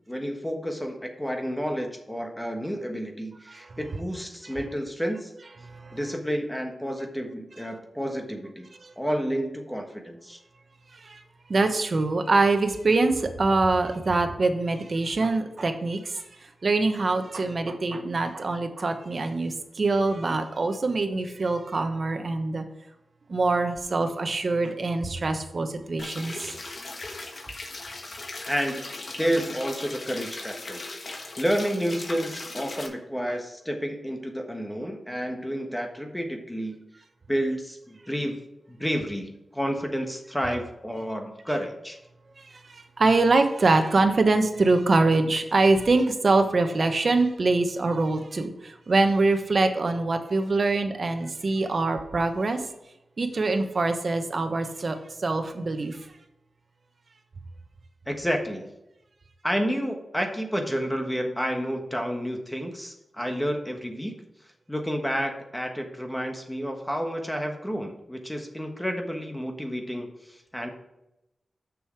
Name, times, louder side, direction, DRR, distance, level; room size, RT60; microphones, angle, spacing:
voice 1, 0.1-5.3 5.9-8.7 9.0-10.4 28.5-28.9 29.2-36.8 37.3-38.4 38.7-42.0 58.1-58.7 59.4-64.1 64.7-70.7, equal, 5° left, 3 dB, 1.3 m, -30 dB
voice 2, 5.6-6.0 8.8-8.9 10.9-11.2 11.5-22.6 23.3-26.5 42.4-52.7 53.2-56.0, right 3 dB, 55° right, 7 dB, 1.0 m, -24 dB
sound 1, 26.0-32.9, left 2 dB, 50° left, 1.3 m, -38 dB
6.9 x 6.3 x 4.8 m, 0.89 s
wide cardioid pair, 85°, 0 cm